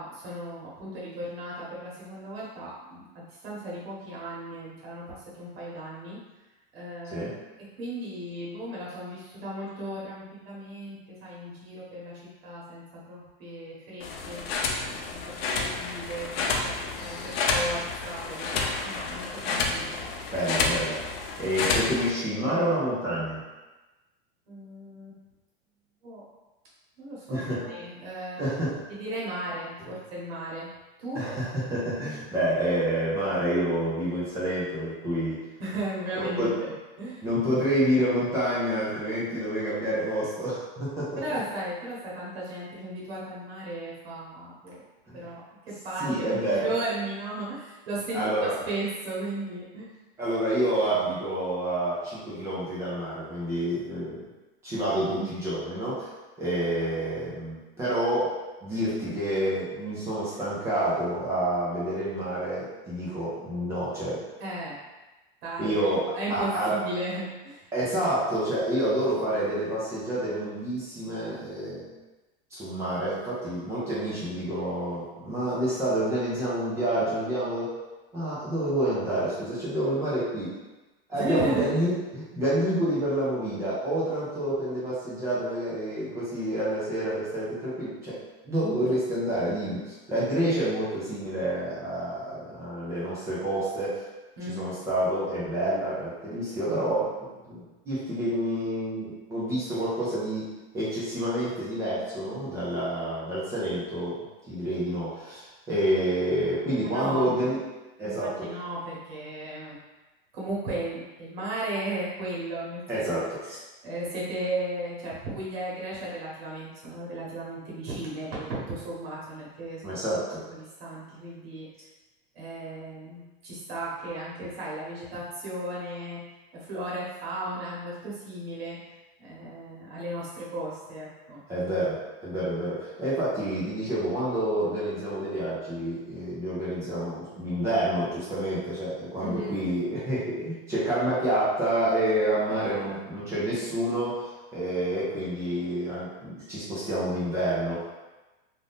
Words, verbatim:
Sono appunto ritornata per la seconda volta, mhmm, a distanza di pochi anni, saranno passati un paio d'anni, ehm, Sì. e quindi, boh, me la son vissuta molto tranquillamente, sai, in giro per la città senza troppe frette, senza troppe file, senza, ehm, per forza dover insomma molto tranquilla. Bene, bene. E preferisci il mare o la montagna? Mhmm, boh, non lo so sai, ehm, ti direi mare, forse il mare. Tu? Beh, ehm, mare, io vivo in Salento, per cui non pot Ovviamente. non potrei dire montagna, altrimenti dovrei cambiare posto. Però sai però sai tanta gente che è abituata al mare fa boh, però che Sì, pace è tutti i vero. giorni, no, l'ho sentito Allora spesso quindi allora io abito a cinque chilometri dal mare, quindi, uhm, ci vado tutti i giorni, no, ehm, però dirti che mi sono stancato a vedere il mare, ti dico no, cioè Eh, dai, è io imp è a a impossibile. esatto, cioè io adoro fare delle passeggiate lunghissime, ehm, sul mare. Infatti molti amici mi dicono: "Ma d'estate organizziamo un viaggio, andiamo" "Ma dove vuoi andare scusa? C'abbiamo il mare qui". Andiamo a Gagni Gallipoli per la movida, Otranto per le passeggiate magari così alla sera per stare più tranquilli, cioè dove vorresti andare dimmi. La Grecia è molto simile a alle nostre coste, ci Mh. sono stato, è bella, caratteristica, però, mhmm, dirti che mi ho visto qualcosa di eccessivamente diverso, no, dal dal Salento, ti direi di no. Ehm, quindi Ma quando no, organi infatti esatto. no, perché comunque il il mare è quello, nel senso, Esatto. ehm, siete cioè Puglia e Grecia relativamente sono relativamente vicine, poi tutto sommato, non è che sono così Esatto. tanto distanti, quindi, ehm, ci sta che anche, sai, la vegetazione, flora e fauna è molto simile, ehm, alle nostre coste, ecco. È vero, è vero, è vero. E infatti ti dicevo, quando organizziamo dei viaggi, ehm, li organizziamo s d'inverno giustamente, cioè quando Mh-mh. qui c'è calma piatta e al mare non non c'è nessuno, ehm, e quindi an ci spostiamo d'inverno.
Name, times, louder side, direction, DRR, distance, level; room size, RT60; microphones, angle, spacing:
voice 1, 0.0-6.2 6.7-7.3 7.8-20.0 24.5-25.1 26.0-26.2 27.0-28.5 28.9-31.2 35.6-36.7 37.0-37.2 41.2-44.8 45.1-48.3 48.7-49.9 55.1-55.3 64.4-64.8 65.4-67.7 81.1-81.7 94.4-94.8 106.8-107.4 108.0-109.8 110.3-113.0 113.8-119.9 120.5-121.7 122.3-128.9 129.2-131.4 139.2-139.5, right 1 dB, 85° right, -5 dB, 1.1 m, -36 dB
sound 1, 14.0-22.1, left 4 dB, 80° left, 0.6 m, -30 dB
voice 2, 17.0-17.5 20.3-23.4 27.3-27.7 28.4-28.8 31.1-35.4 36.1-36.5 37.2-41.2 45.1-45.2 46.0-46.7 48.1-48.6 50.2-54.2 54.6-56.1 56.4-64.2 65.6-66.8 67.7-71.9 72.5-77.7 78.1-80.6 81.1-94.0 94.5-97.1 97.4-107.6 108.0-108.3 112.9-113.6 119.8-120.4 131.5-147.8, right 1 dB, 10° right, -9 dB, 0.4 m, -28 dB
2.6 x 2.5 x 3.4 m, 1.1 s
supercardioid pair, 175°, 30 cm